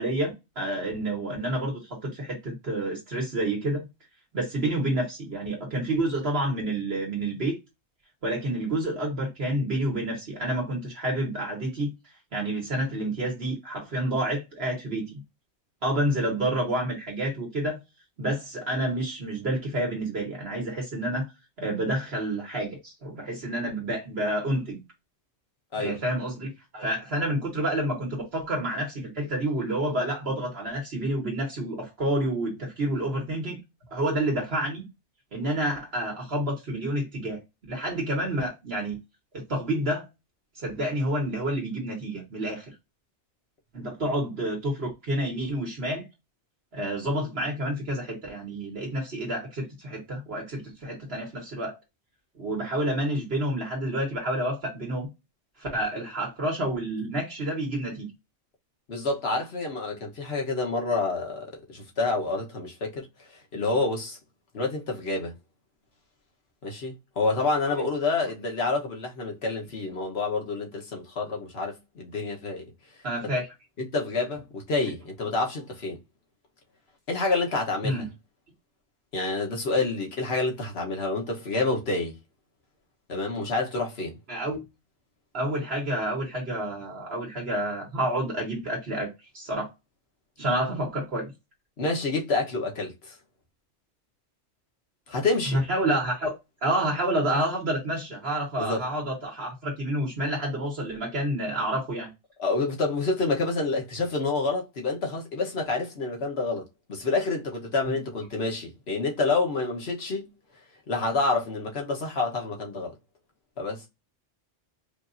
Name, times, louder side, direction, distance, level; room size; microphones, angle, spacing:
voice 1, 0.0-3.9 4.3-7.6 8.2-11.9 12.3-15.2 15.8-17.8 18.2-21.2 21.6-24.8 25.8-33.6 33.9-34.9 35.3-39.0 39.3-40.1 40.6-42.7 43.7-46.1 46.7-51.8 52.4-55.1 55.6-58.1 73.0-73.5 77.8-78.0 84.3-84.6 85.3-89.1 89.3-89.7 90.4-91.3 95.5-96.3 96.6-102.1 107.9-108.0, right 1 dB, 60° right, 1.8 m, -29 dB
voice 2, 58.9-64.2 64.5-65.3 66.6-72.7 73.2-73.3 73.8-76.0 77.1-78.1 79.1-82.2 83.1-84.2 91.8-93.2 95.1-95.6 98.6-98.8 102.4-110.3 110.9-112.9 113.6-113.8, left 3 dB, 65° left, 1.4 m, -28 dB
5.1 x 2.6 x 2.6 m
omnidirectional pair, 1.2 m